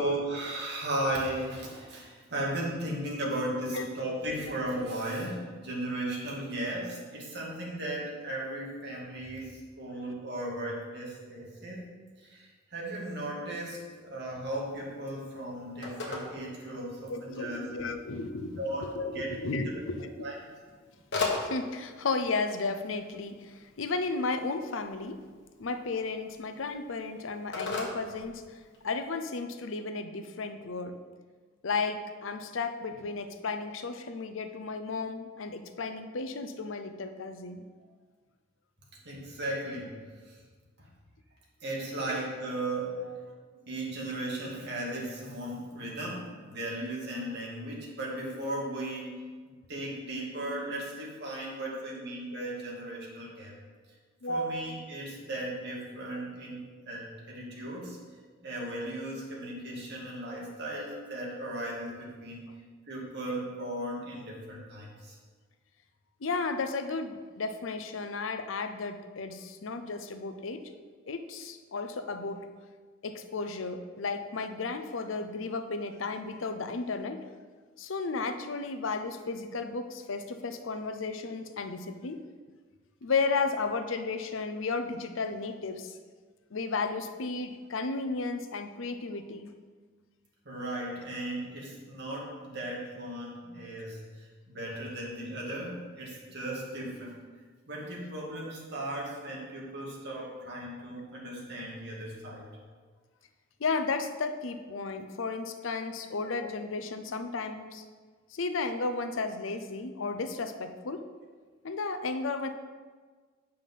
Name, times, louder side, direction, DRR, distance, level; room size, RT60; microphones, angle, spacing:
voice 1, 0.0-11.9 12.2-17.7 18.6-19.3 19.7-19.8 20.2-20.4 39.0-39.9 40.2-40.4 40.8-40.9 41.6-43.0 43.7-49.1 49.5-53.5 54.2-58.0 58.4-62.5 62.9-65.2 90.5-97.2 97.7-102.5, right 1 dB, 60° right, -4 dB, 2.1 m, -36 dB
Telephone, 14.5-29.0, left 3 dB, 60° left, 1.4 m, -41 dB
voice 2, 17.1-20.3 21.4-25.2 25.6-28.6 28.8-31.0 31.6-37.6 43.0-43.1 54.2-54.7 66.2-70.6 71.1-72.5 73.0-77.2 77.8-82.2 83.0-86.0 86.5-89.5 103.6-107.8 108.3-111.0 111.6-112.5, left 4 dB, 80° left, 8 dB, 0.6 m, -34 dB
7.5 x 5.5 x 5.4 m, 1.5 s
head